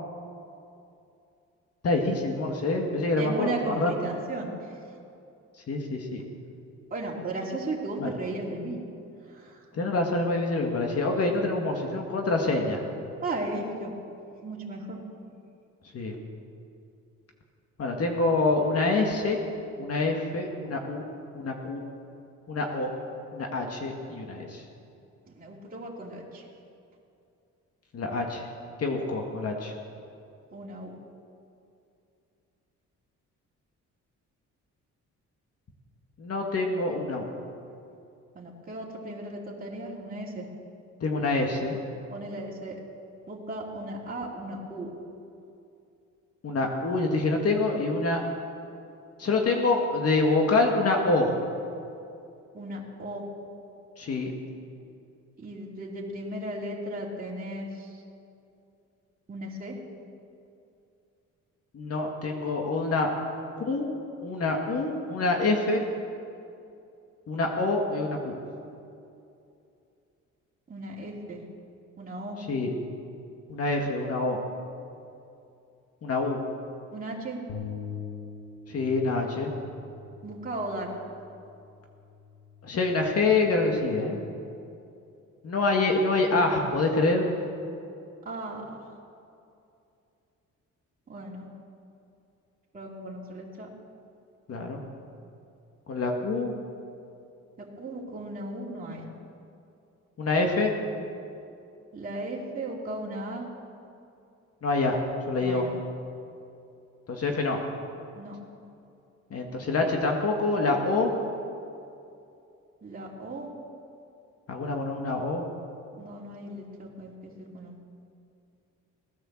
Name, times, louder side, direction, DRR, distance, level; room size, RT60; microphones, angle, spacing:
voice 1, 1.8-3.9 5.7-6.2 8.0-8.1 9.7-12.8 15.9-16.1 17.8-19.4 19.8-21.1 21.3-21.8 22.5-22.9 23.3-24.6 27.9-28.5 28.8-29.7 36.2-37.3 41.0-41.8 46.4-48.2 49.2-51.3 54.0-54.3 61.7-63.1 63.6-63.9 64.2-65.8 67.3-68.4 72.5-72.7 73.5-74.4 76.0-76.4 78.7-79.5 82.6-84.2 85.4-87.2 94.5-94.8 95.9-96.5 100.2-100.7 104.6-105.0 105.3-105.7 107.1-107.6 109.3-111.1 114.5-115.4, left 3 dB, 50° left, 1 dB, 2.0 m, -26 dB
voice 2, 3.2-4.8 6.9-8.8 9.2-9.7 13.2-13.9 14.4-15.0 25.3-26.4 30.5-31.0 38.3-40.5 42.1-42.8 43.3-44.9 52.5-53.2 55.4-58.0 59.3-59.8 70.7-71.4 72.0-72.4 76.9-77.4 80.2-80.9 88.2-88.6 91.1-91.5 92.7-93.7 97.8-99.1 101.9-103.5 105.4-105.8 108.1-108.4 112.8-113.5 116.0-117.7, right 2 dB, 30° right, -4 dB, 2.8 m, -36 dB
Bass guitar, 77.5-83.7, left 6 dB, 85° left, 1.8 m, -43 dB
18.0 x 10.5 x 7.4 m, 2.6 s
cardioid pair, 90°, 30 cm